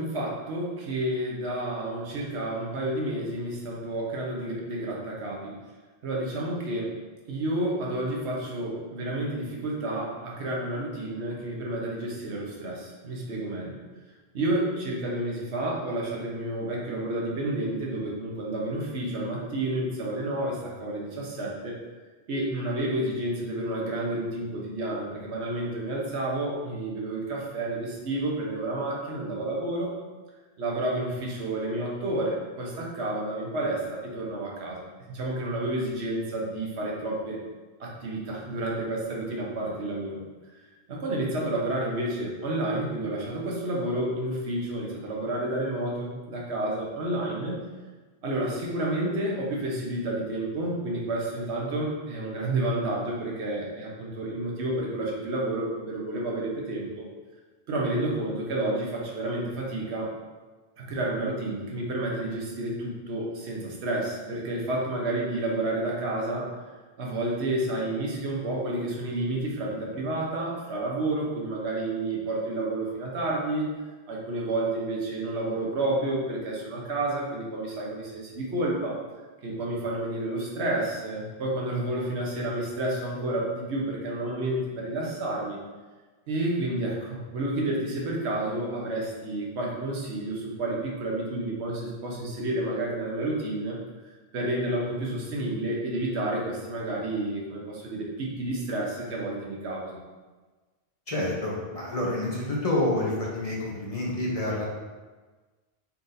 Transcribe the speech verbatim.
Il fatto che da un circa un paio di mesi mi sta un po' creando dei dei grattacapi. Allora, diciamo che io ad oggi faccio veramente difficoltà a crearmi una routine che mi permetta di gestire lo stress. Mi spiego meglio. Io circa due mesi fa ho lasciato il mio vecchio lavoro da dipendente, dove comunque andavo in ufficio al mattino, iniziavo alle nove, staccavo alle diciassette e non avevo esigenza di avere una grande routine quotidiana, perché banalmente mi alzavo, mi bevevo il caffè, mi vestivo, prendevo la macchina, andavo a lavoro, lavoravo in ufficio le mie otto ore, poi staccavo, andavo in palestra e tornavo a casa. E diciamo che non avevo esigenza di fare troppe attività durante questa routine a parte il lavoro. Da quando ho iniziato a lavorare invece online, quindi ho lasciato questo lavoro in ufficio, ho iniziato a lavorare da remoto, da casa, online, allora sicuramente ho più flessibilità di tempo, quindi questo intanto è un grande vantaggio perché è appunto il motivo per cui ho lasciato il lavoro, ovvero volevo avere più tempo, però mi rendo conto che ad oggi faccio veramente fatica a creare una routine che mi permetta di gestire tutto senza stress, perché il fatto magari di lavorare da casa a volte, sai, mischia un po' quelli che sono i limiti fra vita privata, fra lavoro, quindi magari mi porto il lavoro fino a tardi, alcune volte invece non lavoro proprio perché sono a casa, quindi poi mi salgono i sensi di colpa, che poi mi fanno venire lo stress, poi quando lavoro fino a sera mi stresso ancora di più perché non ho momenti per rilassarmi. E quindi ecco, volevo chiederti se per caso avresti qualche consiglio su quali piccole abitudini posso posso inserire magari nella mia routine, per renderla un po' più sostenibile ed evitare questi magari, come posso dire, picchi di stress che a volte mi causano. Certo, ma allora innanzitutto voglio farti i miei complimenti per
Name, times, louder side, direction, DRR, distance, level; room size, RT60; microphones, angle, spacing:
voice 1, 0.0-5.5 6.0-6.9 7.3-13.8 14.3-21.8 22.3-29.9 30.6-37.4 37.8-40.2 40.9-47.6 48.2-57.0 57.7-60.1 60.8-66.5 67.0-73.7 74.1-79.0 79.4-85.6 86.3-93.8 94.3-100.0, right 1 dB, 90° right, -2 dB, 1.2 m, -30 dB
voice 2, 101.1-104.6, left 1 dB, 40° left, -4 dB, 0.8 m, -28 dB
4.2 x 2.6 x 3.9 m, 1.3 s
omnidirectional pair, 1.1 m